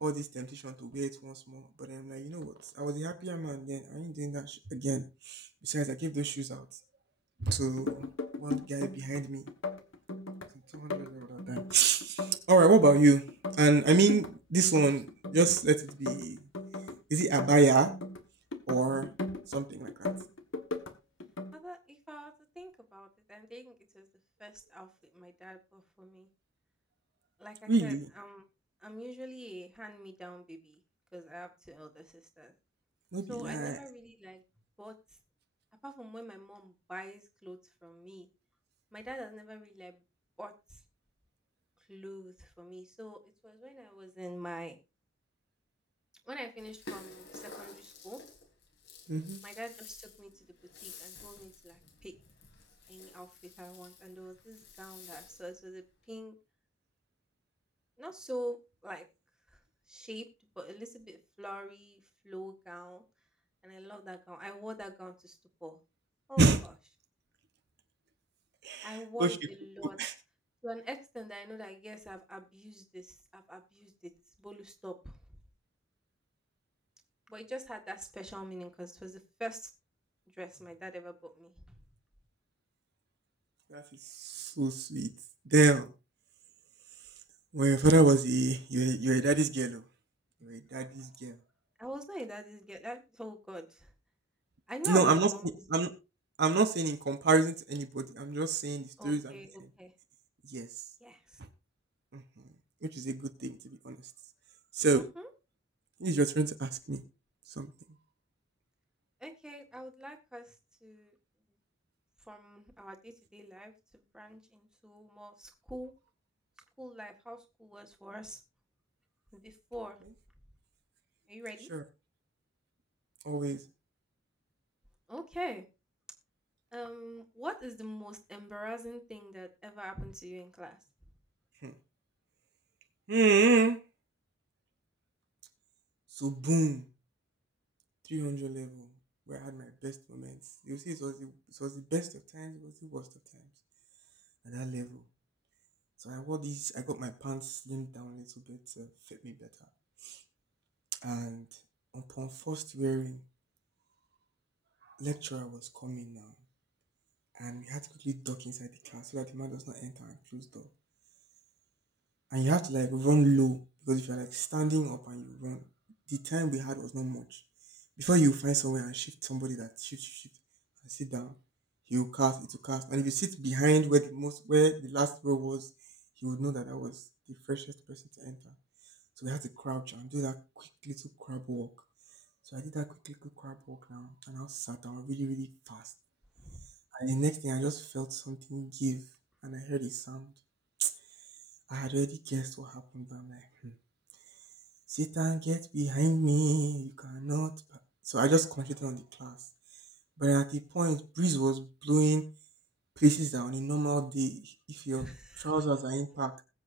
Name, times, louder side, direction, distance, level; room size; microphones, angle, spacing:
voice 1, 0.0-6.6 7.4-8.1 8.4-9.4 10.7-13.2 13.6-16.4 17.1-17.9 18.7-19.1 19.5-20.1 27.7-28.1 33.1-33.8 49.1-49.4 66.4-66.6 68.6-68.9 69.2-69.4 70.0-70.1 83.7-83.8 84.2-85.1 85.5-85.9 87.5-89.8 90.4-91.4 94.9-95.3 95.7-95.9 96.4-99.3 100.5-100.7 102.1-102.2 102.8-103.6 103.8-104.0 104.7-105.0 106.0-107.0 107.6-107.7 121.7-121.8 123.2-123.6 131.6-131.7 133.1-133.8 136.2-136.8 138.1-138.8 139.3-140.4 140.7-141.3 141.6-142.1 142.3-143.0 144.5-144.9 146.0-148.9 149.2-149.3 151.0-151.4 151.9-153.2 155.0-156.2 157.4-160.4 162.3-163.6 163.9-165.6 166.1-167.4 168.0-170.2 170.9-171.3 171.9-175.7 176.2-177.0 177.5-177.6 178.2-178.4 179.2-180.9 181.3-181.7 182.5-185.8 186.9-189.0 189.4-190.3 190.8-190.9 191.7-193.7 194.9-197.5 198.1-199.4 200.2-202.2 203.0-205.0 205.4-206.3, right 3 dB, 55° right, 0.9 m, -29 dB
sound 1, 7.7-9.2 9.5-10.5 10.7-13.0 13.3-14.3 14.6-15.6 15.9-18.2 18.5-19.6 19.9-20.9 21.2-21.5, left 3 dB, 85° left, 1.5 m, -37 dB
voice 2, 21.5-24.1 24.4-26.3 27.4-28.4 28.8-30.8 31.1-32.5 33.3-34.4 34.8-34.9 35.8-38.3 38.9-40.0 40.4-40.8 41.9-44.8 46.3-48.2 49.4-50.4 50.8-52.1 52.9-56.3 58.0-59.0 59.5-59.6 59.9-60.3 60.6-63.0 63.6-65.8 66.3-66.7 68.8-70.0 70.6-74.1 74.4-75.2 77.3-79.7 80.4-81.8 91.8-93.9 94.7-95.7 99.0-99.9 101.0-101.4 104.9-105.3 109.2-110.5 110.8-111.1 112.3-115.9 116.8-118.4 119.3-120.0 121.3-121.7 125.1-125.6 126.7-130.8 186.4-186.6 205.0-205.6, equal, 5° right, 1.6 m, -45 dB
Rattle (instrument), 46.6-55.6, left 3 dB, 60° left, 2.5 m, -51 dB
21.0 x 7.8 x 2.6 m
head